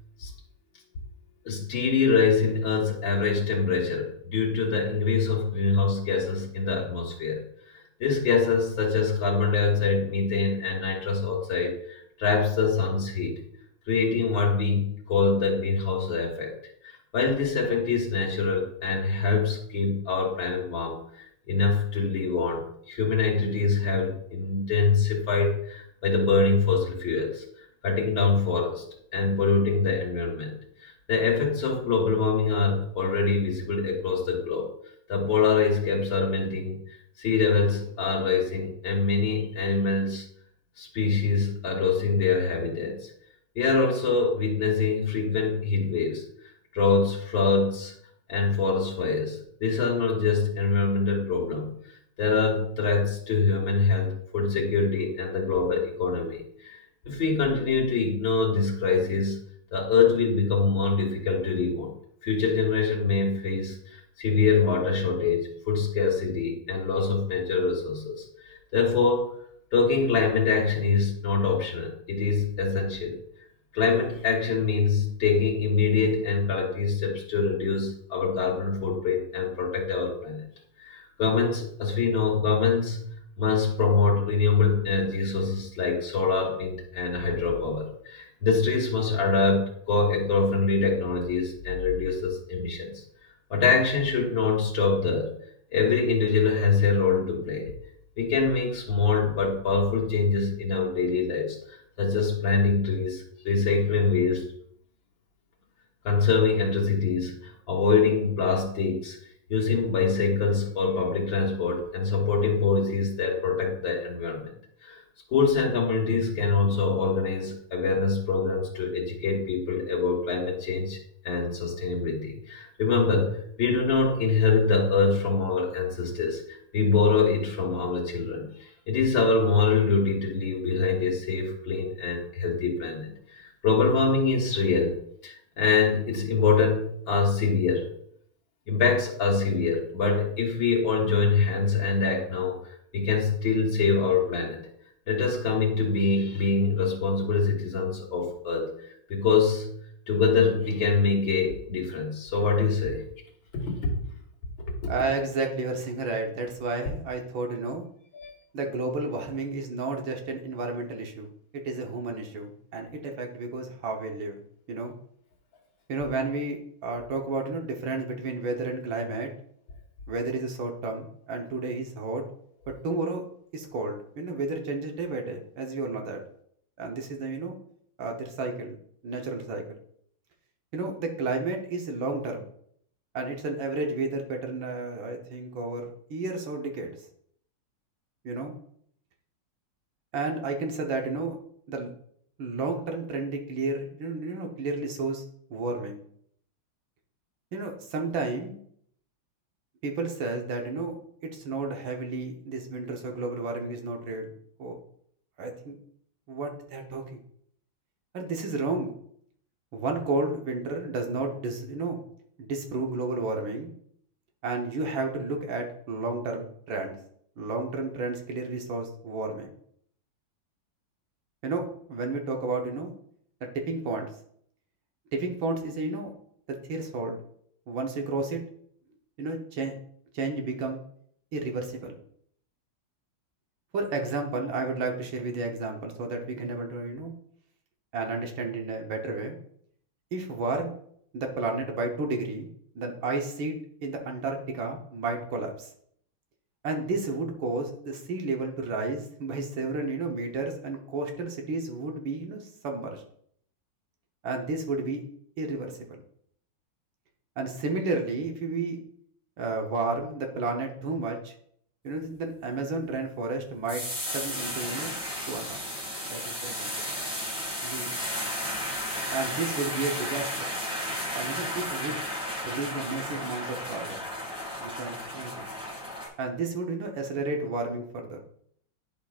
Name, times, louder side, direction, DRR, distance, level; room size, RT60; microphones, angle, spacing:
voice 1, 1.5-7.4 7.7-13.4 13.9-16.5 17.1-27.4 27.8-28.8 29.1-30.6 30.8-34.7 35.1-36.8 37.2-40.2 40.8-43.1 43.6-46.2 46.7-47.9 48.3-51.7 52.2-56.8 57.1-59.4 59.7-61.9 62.2-63.8 64.2-69.3 69.7-73.2 73.7-80.5 80.8-93.0 93.5-95.3 95.7-97.7 98.2-104.5 106.1-109.2 109.5-114.5 114.8-115.0 115.3-121.0 121.3-128.5 128.9-135.0 135.2-137.9 138.7-142.6 142.9-144.7 145.1-148.7 149.1-149.7 150.1-153.0 153.5-153.7 154.8-154.9 158.1-158.3, left 5 dB, 75° left, -2 dB, 2.1 m, -24 dB
voice 2, 154.9-157.9 158.5-161.3 161.5-164.4 164.7-164.9 165.9-169.3 170.1-172.2 172.8-173.2 173.5-176.2 176.8-177.6 178.0-178.8 179.0-179.6 180.7-182.5 183.1-187.0 188.2-188.5 190.1-191.4 191.7-191.9 192.4-195.2 195.5-196.0 197.5-198.6 199.8-201.0 201.2-204.3 204.6-204.8 205.4-205.7 206.3-207.2 208.1-208.9 209.7-212.0 212.4-213.7 214.4-217.0 217.4-219.5 221.4-222.9 223.4-224.1 225.1-226.1 226.7-227.2 227.7-228.4 229.2-229.7 230.1-230.8 231.3-232.0 233.7-237.1 237.9-239.4 240.1-240.7 241.1-242.5 242.8-243.6 243.8-245.7 246.6-253.0 254.2-255.0 255.4-256.0 257.4-258.8 259.4-261.4 261.8-263.8 264.1-265.0 265.3-265.6 266.0-266.7 267.6-268.0 269.1-270.5 271.1-272.0 272.4-274.0 274.6-275.5 276.2-278.2, right 3 dB, 75° right, 3 dB, 1.7 m, -32 dB
sound 1, 263.7-276.1, equal, 5° right, 1.8 m, -33 dB
10.5 x 5.2 x 2.4 m, 0.66 s
omnidirectional pair, 2.1 m